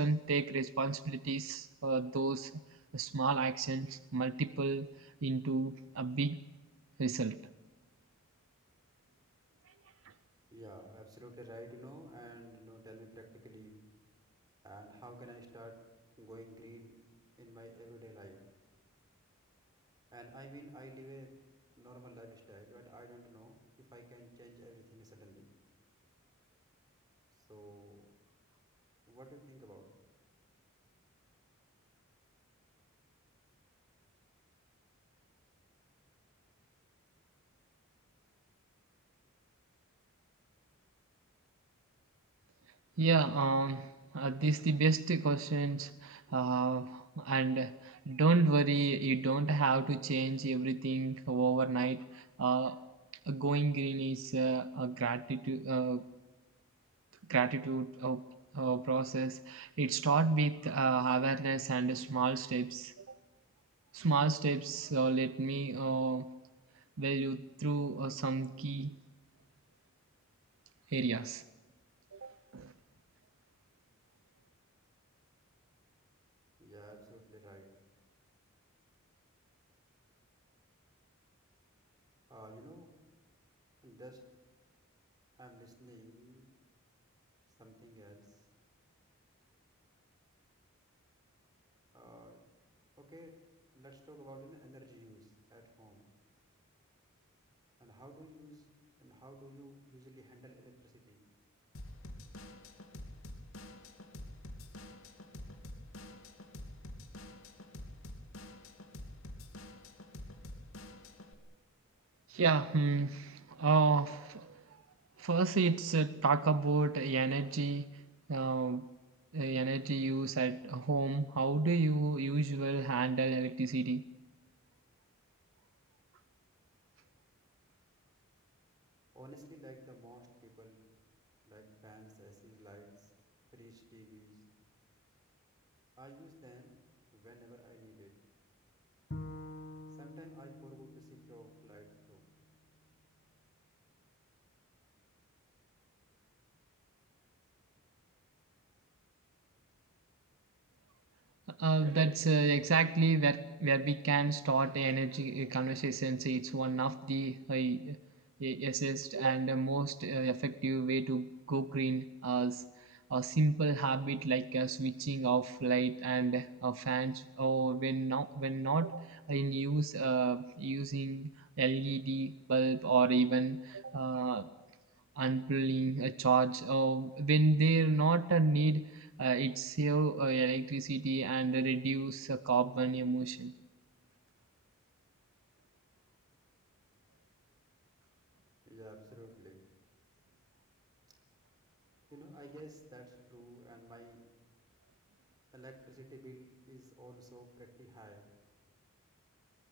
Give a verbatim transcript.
take responsibilities, uh, those small actions multiple into a big result. Yeah, absolutely right. You know, and you know, tell me practically, and how can I start going green in my everyday life? And I mean, I live a normal lifestyle, but I don't know if I can change everything suddenly. So, what do you think about? Yeah, um, uh, this the best questions, uh, and don't worry, you don't have to change everything overnight. Uh, going green is uh, a gratitude. Uh, gratitude uh, uh, process. It starts with uh, awareness and small steps. Small steps. Uh, let me uh, value through uh, some key areas. Yeah, absolutely right. Uh, you know, just I'm listening something else. Uh, okay, let's talk about you know, energy use at home and how do you use and how do you usually handle electricity? Yeah. Hmm. Uh, f- First, it's uh, talk about energy, uh, energy use at home. How do you usually handle electricity? Honestly, like the most people, like fans, A Cs, lights, fridge, T Vs, I use them whenever I need it. Sometimes I forgot to switch off lights though. Uh, that's uh, exactly where where we can start energy conversations. It's one of the uh, easiest and most uh, effective way to go green. As a simple habit like uh, switching off light and uh, fans, or when not when not in use, uh, using L E D bulb or even uh, unplugging a charge uh, when they're not a need. Uh, it save uh, electricity and reduce uh, carbon emission. Yeah, absolutely. You know, I guess that's true, and my electricity bill is also pretty high.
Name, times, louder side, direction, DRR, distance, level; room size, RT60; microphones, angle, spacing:
voice 1, 0.0-2.5 2.9-6.4 7.0-7.4 43.0-52.8 53.3-56.1 57.3-58.2 58.5-63.2 63.9-66.3 67.0-69.0 70.9-71.4 72.1-72.7 112.3-114.6 115.2-118.0 118.3-118.9 119.3-124.0 151.5-158.0 158.4-171.3 171.6-174.5 175.2-183.5, right 4 dB, 65° right, 15 dB, 0.7 m, -31 dB
voice 2, 10.5-13.8 14.6-15.7 16.2-17.0 17.4-18.4 20.1-21.3 21.8-25.5 27.5-28.1 29.1-29.9 76.6-77.7 82.3-82.9 83.8-84.2 85.4-86.6 87.6-88.4 91.9-92.4 93.0-93.4 93.7-96.0 97.8-98.7 99.0-101.2 129.1-130.8 131.5-133.1 133.5-134.4 136.0-136.8 137.1-138.1 140.0-142.2 188.7-189.6 192.1-194.2 195.5-198.3, right 1 dB, 20° right, 5 dB, 4.2 m, -53 dB
Drum kit / Drum, 101.7-111.3, left 1 dB, 70° left, 3.0 m, -48 dB
Bowed string instrument, 139.1-142.4, left 1 dB, 45° left, 1.1 m, -48 dB
22.5 x 20.0 x 8.6 m, 1.2 s
head